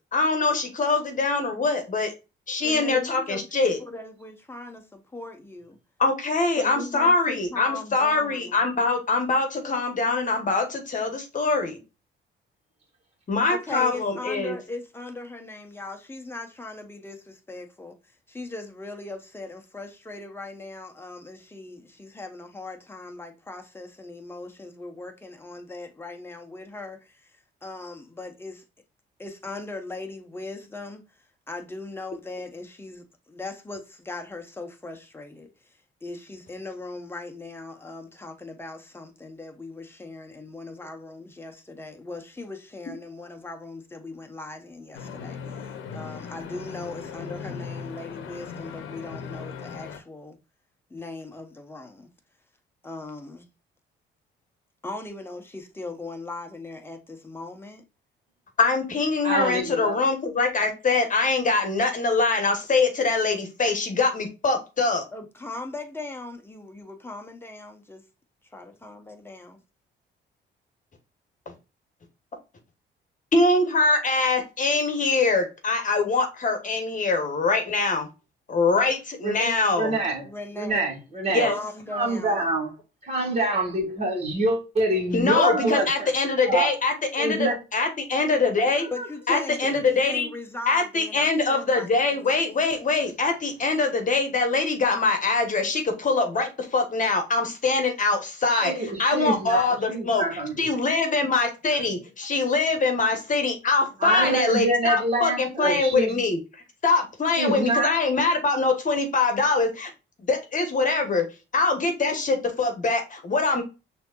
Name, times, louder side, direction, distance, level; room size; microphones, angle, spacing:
voice 1, 0.1-2.1 2.5-3.8 6.0-11.8 13.3-14.6 58.6-65.0 73.3-78.1 78.5-79.9 81.3-81.6 85.1-88.9 89.3-90.3 90.7-98.7 99.0-100.2 100.6-106.4 106.8-109.9 110.3-111.2 111.5-113.6, left 3 dB, 40° left, 1.2 m, -23 dB
voice 2, 2.6-5.8 6.6-8.8 13.5-17.9 18.3-27.1 27.6-28.6 29.2-31.0 31.5-35.5 36.0-45.7 45.9-50.4 50.9-52.1 52.8-53.5 54.8-57.8 65.1-68.0 68.5-69.6 80.2-81.0 81.4-82.5 88.9-92.3, left 2 dB, 10° left, 1.0 m, -39 dB
Symphony Warm Up, 44.9-50.0, left 6 dB, 85° left, 0.7 m, -38 dB
voice 3, 59.2-60.0 79.2-80.3 80.6-81.5 81.9-82.7 83.0-86.8 87.2-87.6 88.6-89.1 89.6-89.8 98.5-100.7 101.7-101.8 104.0-106.2 107.3-108.0, right 2 dB, 30° right, 1.8 m, -26 dB
6.2 x 2.8 x 2.3 m
cardioid pair, 90°, 20 cm